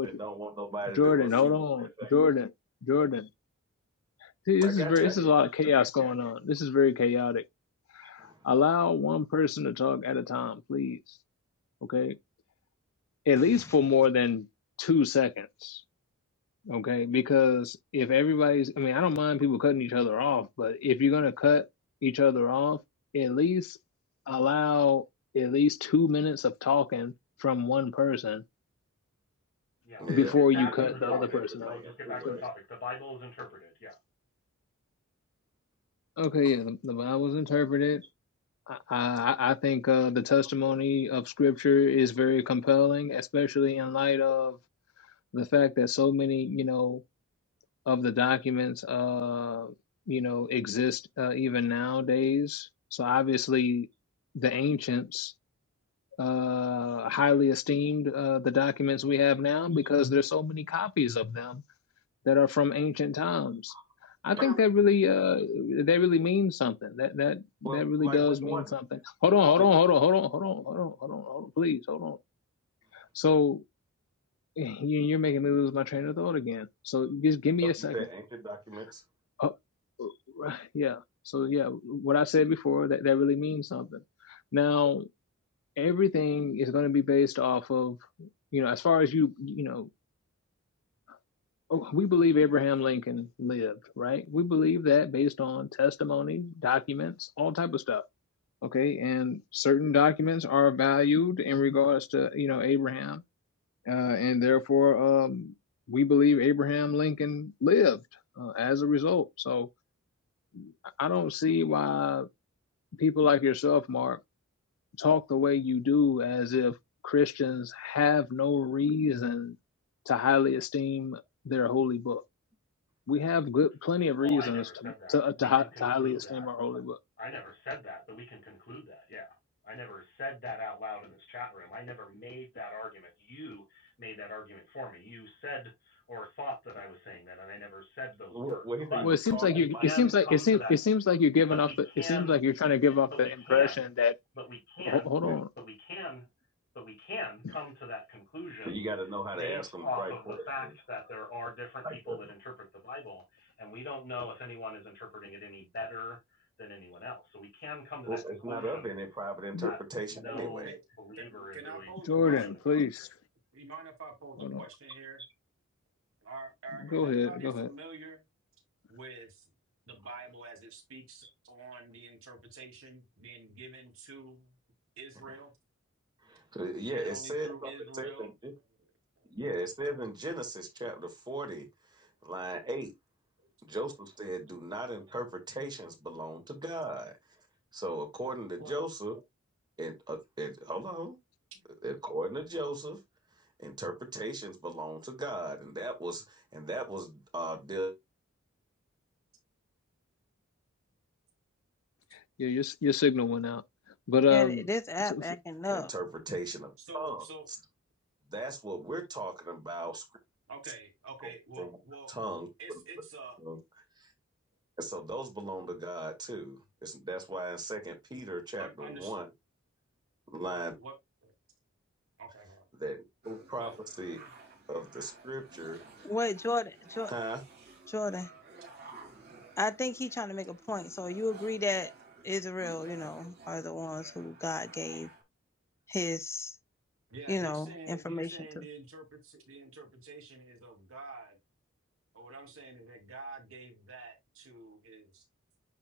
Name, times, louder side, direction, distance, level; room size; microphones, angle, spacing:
voice 1, 0.0-2.1 4.6-5.3 8.2-8.4 30.0-32.4 63.7-63.8 64.3-64.6 67.6-68.7 69.6-69.7 77.6-79.0 138.3-139.9 145.2-145.3 148.6-150.4 150.6-150.7 151.8-152.2 158.1-160.7 176.3-178.5 179.3-181.6 182.0-182.9 183.6-187.1 187.7-189.2 189.8-191.2 191.8-193.0 193.6-197.9 205.7-207.2 208.3-210.0 211.2-211.3 211.6-211.8 212.1-212.8 213.4-213.6 214.0-214.1 214.8-219.3 220.3-220.7 222.8-223.7 224.0-224.2 224.7-225.8 227.1-227.4, right 1 dB, 20° right, 1.9 m, -38 dB
voice 2, 1.0-2.5 2.8-3.3 4.5-7.4 8.0-11.0 11.9-12.2 13.3-14.5 14.8-15.8 16.7-21.7 22.0-22.8 23.1-23.8 24.3-25.0 25.3-27.1 27.4-28.4 30.1-31.8 32.3-32.4 36.2-38.0 38.7-44.6 45.3-47.0 47.9-49.7 50.1-53.9 54.3-55.3 56.2-61.6 62.3-63.7 64.2-68.8 69.2-72.2 72.9-73.6 74.6-77.9 79.4-79.5 80.0-81.0 81.3-84.0 84.3-85.1 85.8-89.9 91.7-98.0 98.6-103.2 103.9-105.5 105.9-108.0 108.4-109.7 110.5-110.7 111.0-112.3 113.0-114.2 115.0-116.7 117.0-119.6 120.1-122.2 123.1-127.0 139.0-141.7 142.1-144.1 144.9-145.5 159.5-159.7 162.1-162.9 164.4-164.6 166.9-167.7 202.4-203.6 204.1-204.6 205.1-205.2, left 6 dB, 85° left, 0.4 m, -26 dB
voice 3, 29.9-31.4 31.7-33.9 124.2-126.5 127.2-129.3 129.6-139.0 139.5-140.7 141.5-142.4 143.1-143.8 144.4-145.1 145.6-146.3 146.7-148.8 149.4-156.2 156.6-158.2 158.5-159.0 159.6-159.8 160.1-160.7 161.0-161.9 162.2-162.6, left 3 dB, 50° left, 2.3 m, -41 dB
voice 4, 161.5-162.9 163.5-165.2 166.2-168.2 168.9-169.4 169.9-174.5 175.0-175.5 176.9-178.3 179.2-179.3 183.4-183.5 188.6-188.7 191.5-191.8 206.8-207.5 210.5-212.1 212.6-213.4 218.6-219.1 220.4-220.9 221.2-221.3 222.2-222.7 223.6-223.7 224.1-224.3 228.4-228.5 237.1-241.4 242.1-245.2, right 3 dB, 70° right, 2.6 m, -47 dB
voice 5, 204.3-205.9 226.0-227.1 227.9-228.3 229.6-231.9 232.2-235.1 235.9-236.6 237.3-238.7, left 2 dB, 15° left, 0.4 m, -34 dB
sound 1, 223.2-235.2, right 4 dB, 50° right, 2.6 m, -53 dB
11.0 x 4.4 x 2.3 m
head